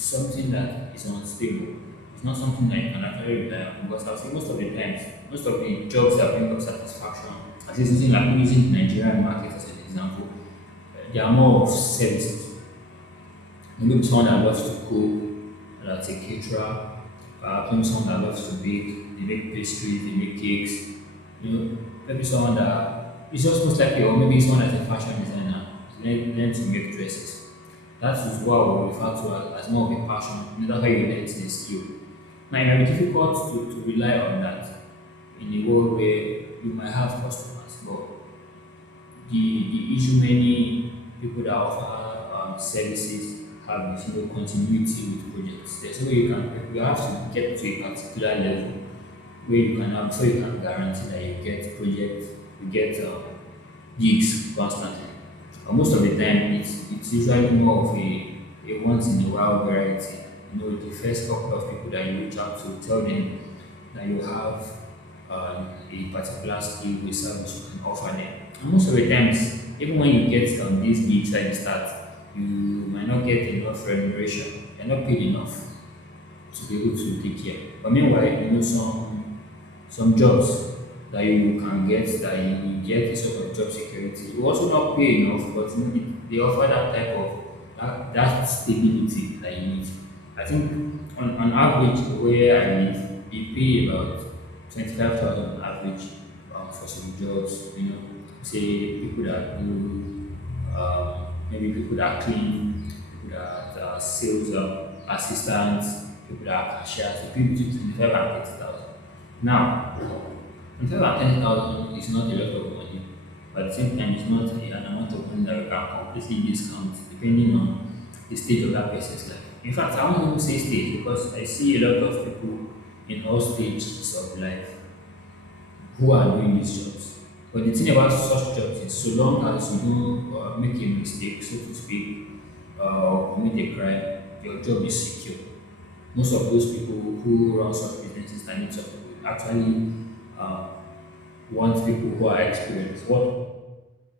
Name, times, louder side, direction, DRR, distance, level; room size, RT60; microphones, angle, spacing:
voice 1, 0.0-0.7 1.0-1.7 2.2-4.9 5.3-6.7 7.0-7.4 7.7-9.6 9.9-10.2 11.0-12.3 13.8-15.1 15.8-16.8 17.4-18.8 19.2-20.7 21.4-21.7 22.1-22.9 23.3-25.6 26.0-27.2 28.0-31.8 32.5-34.5 35.4-36.3 36.6-37.3 37.8-38.0 39.3-40.8 41.4-43.2 43.7-45.4 45.8-47.9 48.2-48.7 49.5-52.1 52.6-53.2 54.0-54.9 55.7-56.6 56.9-58.2 58.7-60.0 60.5-60.8 61.0-63.3 64.0-64.5 65.3-65.5 65.9-67.4 67.8-68.2 68.6-69.5 69.8-71.9 72.4-74.5 74.8-75.4 76.7-77.5 77.8-79.2 80.0-80.6 81.1-86.0 86.3-87.3 87.8-89.8 90.4-90.8 91.2-93.0 93.3-94.1 94.8-95.9 96.5-96.6 97.0-97.5 97.8-98.0 98.5-98.9 99.2-100.1 100.5-101.0 101.5-102.6 103.3-104.7 105.1-105.8 106.4-108.3 108.6-108.7 109.4-110.3 110.8-112.6 113.6-116.9 117.2-117.7 118.3-119.4 119.6-122.6 123.1-124.6 126.0-126.7 127.5-131.6 131.9-132.0 132.8-134.0 134.4-135.0 136.2-138.7 139.2-139.8 140.4-140.6 141.5-143.3, left 1 dB, 65° left, 0 dB, 1.7 m, -23 dB
12.5 x 10.0 x 7.7 m, 1.1 s
head